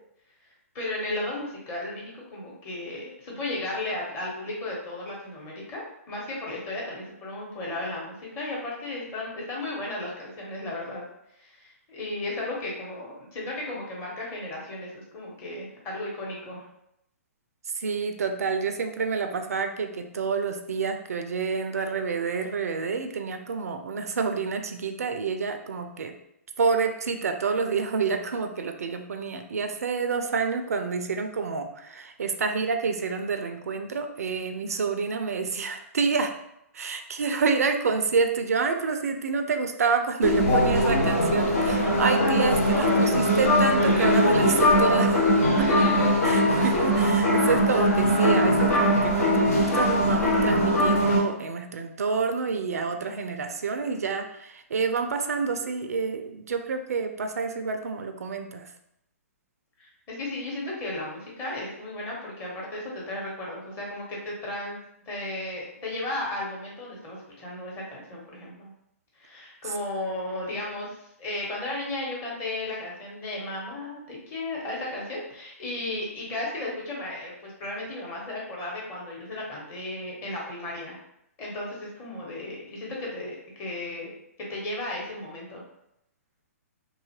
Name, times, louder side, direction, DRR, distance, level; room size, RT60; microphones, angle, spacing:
voice 1, 0.4-11.0 11.4-16.6 45.5-46.1 59.8-64.8 65.1-68.7 69.1-81.0 81.4-84.1 84.5-85.6, left 2 dB, 30° left, -4 dB, 1.0 m, -34 dB
voice 2, 17.8-26.1 26.6-36.3 36.7-45.2 45.6-45.7 46.2-58.7, right 5 dB, 80° right, 6 dB, 0.4 m, -28 dB
sound 1, 40.2-51.2, equal, 85° left, 1.3 m, -21 dB
2.6 x 2.3 x 2.9 m, 0.79 s
hypercardioid pair, 130°, 8 cm